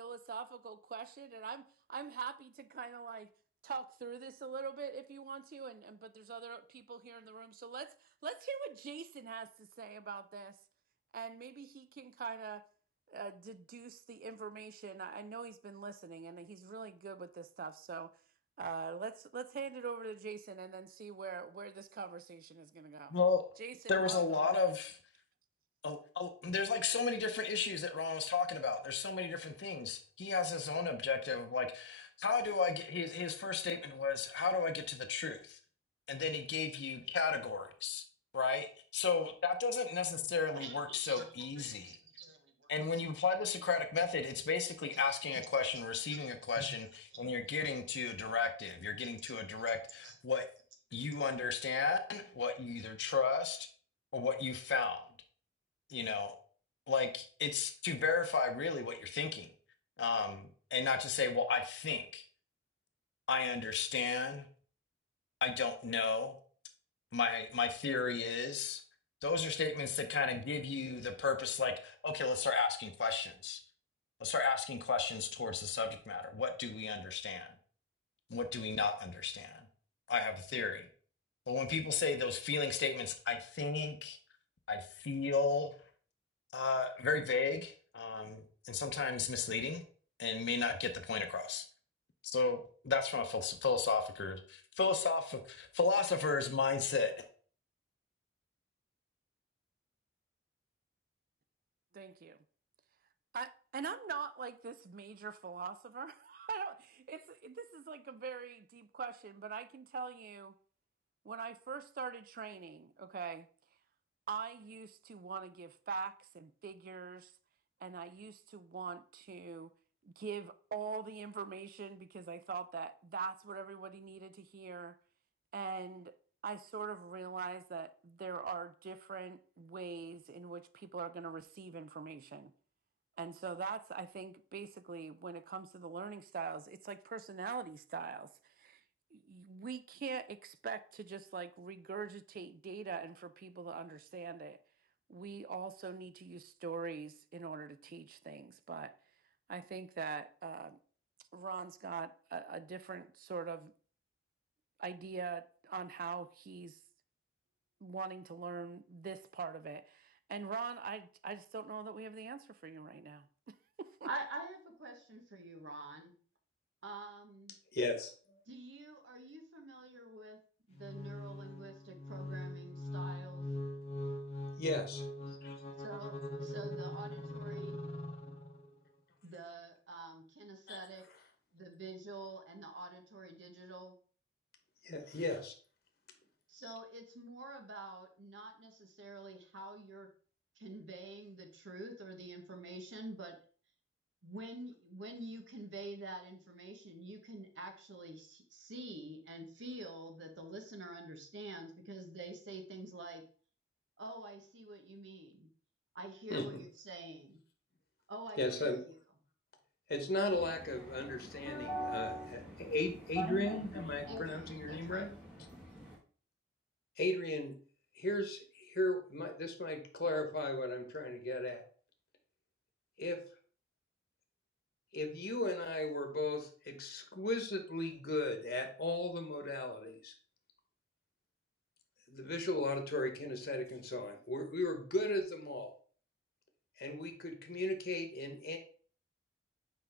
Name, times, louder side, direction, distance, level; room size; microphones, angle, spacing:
voice 1, 0.0-3.3 3.6-7.9 8.2-10.6 11.1-12.6 13.1-18.1 18.6-23.1 23.6-24.4 101.9-102.4 103.3-110.5 111.2-113.5 114.3-117.3 117.8-119.7 120.0-125.0 125.5-126.1 126.4-132.5 133.2-138.3 138.6-138.8 139.1-144.6 145.1-148.9 149.5-150.8 151.3-153.7 154.8-156.8 157.8-164.1, right 5 dB, 50° right, 0.3 m, -43 dB
voice 2, 23.1-23.4 23.9-25.0 25.8-35.6 36.1-38.0 38.3-41.9 42.7-46.9 47.2-50.4 50.9-53.7 54.1-55.1 55.9-56.3 56.9-59.5 60.0-62.2 63.3-64.5 65.4-66.4 67.1-68.8 69.2-73.6 74.2-77.5 78.3-79.7 80.1-80.9 81.5-84.2 84.7-85.7 86.5-89.8 90.2-91.7 92.3-97.2, left 5 dB, 75° left, 0.6 m, -34 dB
voice 3, 40.5-41.3 41.6-43.0 44.6-45.4 46.1-46.3 46.6-46.7 47.1-47.2 49.2-49.3 50.0-50.2 164.0-166.1 166.8-167.5 168.5-170.4 170.7-173.4 175.8-177.8 179.2-181.0 181.5-183.9 186.5-190.1 190.6-193.4 194.2-203.2 204.0-205.5 205.9-207.4 208.1-208.9 214.1-215.1, right 2 dB, 90° right, 1.1 m, -47 dB
voice 4, 167.7-168.1 174.6-175.0 175.4-175.5 180.7-180.8 184.8-185.5 186.6-186.7 206.3-206.4 208.4-208.8 209.9-215.1 217.0-217.5 217.9-221.6 223.0-223.2 224.9-230.1 232.1-235.7 236.8-238.6, left 2 dB, 55° left, 1.0 m, -36 dB
black mirror clarinet, 170.7-178.7, left 1 dB, 35° left, 0.8 m, -42 dB
sound 1, 210.3-216.0, equal, 5° right, 1.4 m, -44 dB
5.8 x 5.0 x 3.4 m
head